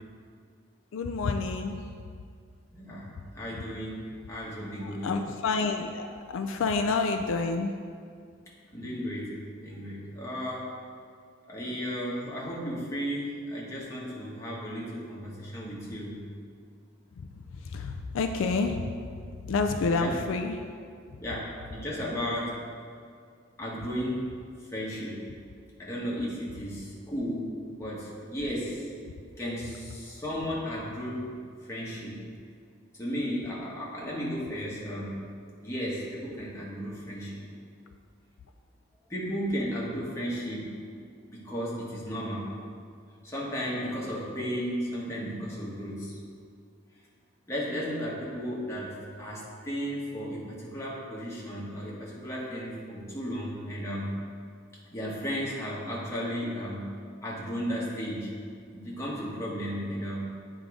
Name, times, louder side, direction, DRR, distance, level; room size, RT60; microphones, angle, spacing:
voice 1, 0.9-2.0 4.8-7.7 17.3-18.9 19.4-20.7, left 4 dB, 75° left, 5 dB, 0.4 m, -29 dB
voice 2, 2.7-5.1 8.7-10.6 11.5-16.2 19.8-20.1 21.2-22.6 23.6-24.3 24.6-25.2 25.8-27.5 27.8-28.9 29.4-31.3 31.7-32.2 32.9-35.2 35.6-37.4 39.1-40.8 41.3-42.5 43.2-46.2 47.5-54.1 54.9-56.9 57.2-58.3 58.7-60.3, equal, 15° left, -6 dB, 1.4 m, -34 dB
8.8 x 3.8 x 4.9 m, 2.2 s
head